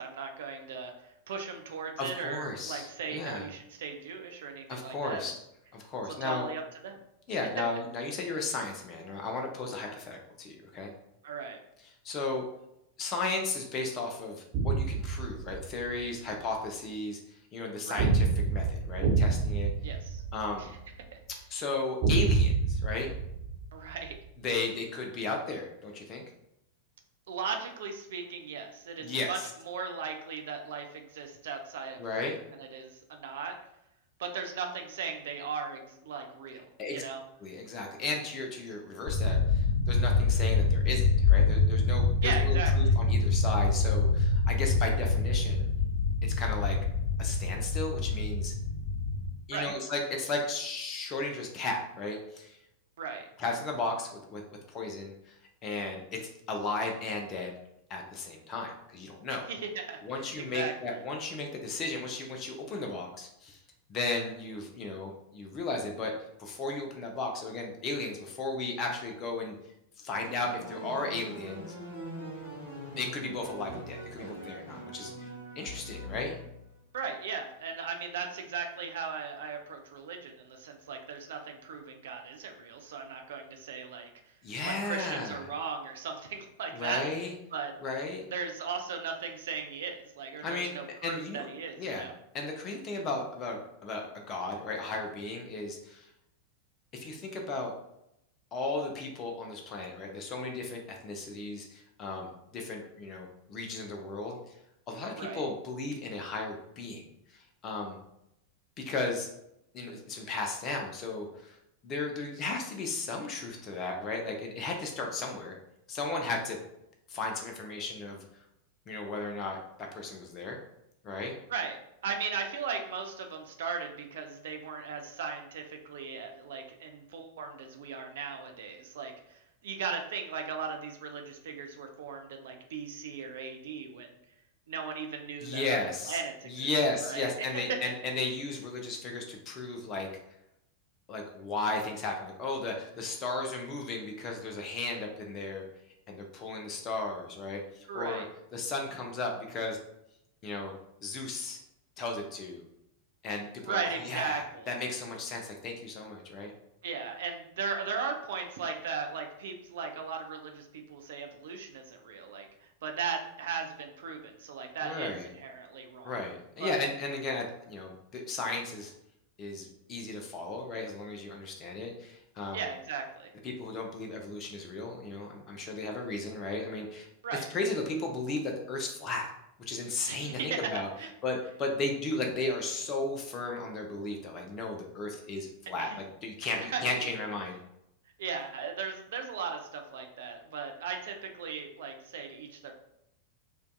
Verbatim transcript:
I'm not going to push them towards Of it or like course. say that you Yeah. should stay Jewish or anything Of like that. course. Of course. So Now totally up to them. yeah, now now you said you're a science man, right? I wanna pose a Yeah. hypothetical to you, okay? All right. So, science is based off of what you can prove, right? Theories, hypotheses, you know, the Right. scientific method, right? Testing it. Yes. Um, so aliens, right? Right. They they could be out there, don't you think? Logically speaking, yes. It is much Yes. more likely that life exists outside of Earth Right? than it is a not, but there's nothing saying they are ex like, real, you know? Exactly, exactly. And to your to your reverse that, there's nothing saying that there isn't, right? There there's no there's Yeah, no truth exactly. on either side, so I guess by definition, it's kinda like a standstill, which means, you know, Right. it's like it's like Schrodinger's cat, right? Right. Cat's in the box with with with poison, and it's alive and dead at the same time, 'cause you don't know. Yeah, Once you make that exactly. once you make the decision, once you once you open the box, then you've, you know, you realize it, but before you open that box so again, aliens, before we actually go and find out if there are aliens they could be both alive and dead. They could be both there or not, which is interesting, right? Right, yeah, and I mean, that's exactly how I I approach religion in the sense, like, there's nothing proving God isn't real, so I'm not going to say, like like, Christians are Yeah! wrong or something like that, Right? but Right? there's also nothing saying he is, like or I there's mean, no a and proof you that know he is, you yeah, know? and the crazy thing about about about a God, right, a higher being is if you think about all the people on this planet, right, there's so many different ethnicities, um, different, you know, regions of the world, a lot of Right. people believe in a higher being, um, because, you know, it's been passed down, so there there has to be some truth to that, right? Like, it it had to start somewhere. Someone had to find some information of, you know, whether or not that person was there, right? Right. I mean, I feel like most of 'em started because they weren't as scientifically, uh, like, informed as we are nowadays, like, you gotta think, like, a lot of these religious figures were formed in, like, BC or AD when no one even knew that other Yes. planets existed, Yes, right? yes, and they and and they use religious figures to prove, like like, why things happen, like, "Oh, the the stars are moving because there's a hand up in there, and they're pulling the stars," right? Or, Right. "The sun comes up because, you know, Zeus tells it to," and people are like, Right, "Oh, yeah, that exactly. makes so much sense, like, thank you so much," right? Yeah, and there there are points like that, like, peeps like, a lot of religious people say evolution isn't real, like but that has been proven, so, like, that is Right. inherently wrong, Right. Yeah, but and and again, you know, the science is is easy to follow, right, as long as you understand it, Yeah, um, exactly. the people who don't believe evolution is real, you know, I'm I'm sure they have a reason, right? I mean, it's Right. crazy that people believe that the Earth's flat, which is insane to think Yeah. about, but but they do, like, they are so firm on their belief that, like, "No, the Earth is flat," like, "You can't you can't Right. change my mind." Yeah, there's there's a lotta stuff like that, but I typically, like, say to each their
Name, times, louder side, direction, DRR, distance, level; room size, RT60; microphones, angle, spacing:
voice 1, 0.0-5.2 6.2-7.0 11.2-11.6 17.9-18.1 19.8-20.2 20.6-20.7 21.1-21.2 23.7-24.2 27.3-29.4 29.7-32.3 32.6-33.5 34.2-37.2 42.2-42.9 49.5-49.7 53.0-53.3 59.3-61.0 76.9-84.3 84.6-87.1 87.5-87.7 88.3-92.1 105.2-105.5 121.5-134.2 134.7-135.8 136.1-136.7 137.0-137.8 147.9-148.3 153.6-154.7 156.8-166.1 166.6-166.8 172.5-173.3 177.2-177.5 180.1-181.1 185.8-186.0 186.5-187.1 188.2-192.7, right 6 dB, 60° right, 4 dB, 0.3 m, -37 dB
voice 2, 2.0-3.5 4.7-5.3 5.7-6.5 7.3-10.9 12.0-12.4 13.0-17.2 17.5-19.7 20.3-20.6 21.5-23.1 24.4-26.2 29.0-29.5 32.0-32.4 36.8-37.0 37.4-45.7 46.2-46.8 47.2-48.6 49.5-52.6 53.4-54.4 54.7-55.4 55.6-57.5 57.9-59.5 60.1-63.6 63.9-66.1 66.4-69.5 70.0-71.7 72.9-76.4 84.4-85.4 86.7-87.3 87.8-88.3 90.4-90.7 91.0-91.5 91.8-92.1 92.3-96.1 96.9-97.7 98.5-104.4 104.9-108.0 108.8-109.3 109.7-111.6 111.8-115.6 115.9-116.6 117.1-118.2 118.9-120.6 121.0-121.4 135.4-136.2 136.5-140.1 141.1-145.6 146.1-148.2 148.5-149.8 150.4-150.7 151.0-151.6 152.0-152.6 153.2-156.5 164.8-165.3 166.0-168.9 169.4-172.6 173.4-179.3 179.7-180.9 181.2-187.6, left 3 dB, 30° left, 1 dB, 0.4 m, -35 dB
sound 1, 14.5-15.9 18.0-20.9 22.0-24.2, right 4 dB, 35° right, 0.9 m, -28 dB
sound 2, 39.1-49.3, left 4 dB, 55° left, 0.9 m, -26 dB
sound 3, 70.2-76.8, equal, 90° right, 1.2 m, -43 dB
2.5 x 2.2 x 2.2 m, 0.81 s
figure-of-eight pair, 90°, 0 cm